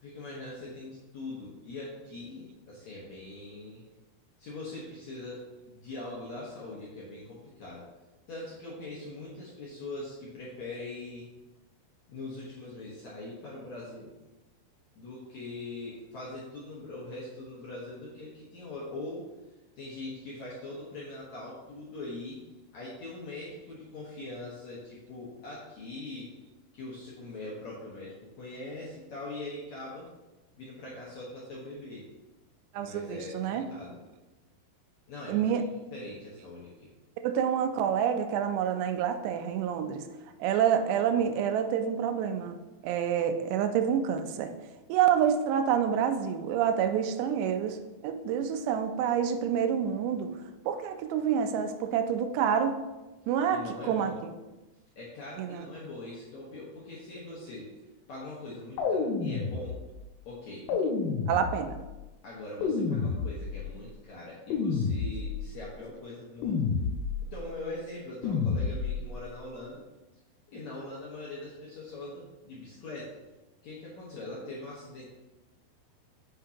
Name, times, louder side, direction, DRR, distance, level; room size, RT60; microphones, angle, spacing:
voice 1, 0.0-3.8 4.4-7.9 8.3-11.3 12.1-14.1 15.0-19.3 19.8-22.4 22.7-26.3 26.7-30.1 30.5-32.1 32.8-34.0 35.1-35.5 35.9-36.9 53.5-54.1 55.0-57.7 58.1-59.8 60.3-60.7 62.2-66.7 67.3-69.8 70.5-73.2 73.6-75.1, left 2 dB, 65° left, -6 dB, 1.8 m, -42 dB
voice 2, 32.7-33.7 35.3-35.6 37.2-40.1 40.4-42.6 42.8-44.5 44.9-47.8 48.0-50.3 50.7-52.8 53.3-54.1 55.4-55.7 61.3-61.8, right 8 dB, 85° right, 7 dB, 2.8 m, -27 dB
sound 1, 58.8-60.0 60.7-61.9 62.6-63.7 64.5-65.5 66.4-67.4 68.2-69.1, left 5 dB, 85° left, 3.1 m, -30 dB
8.7 x 5.7 x 2.9 m, 1.1 s
omnidirectional pair, 4.8 m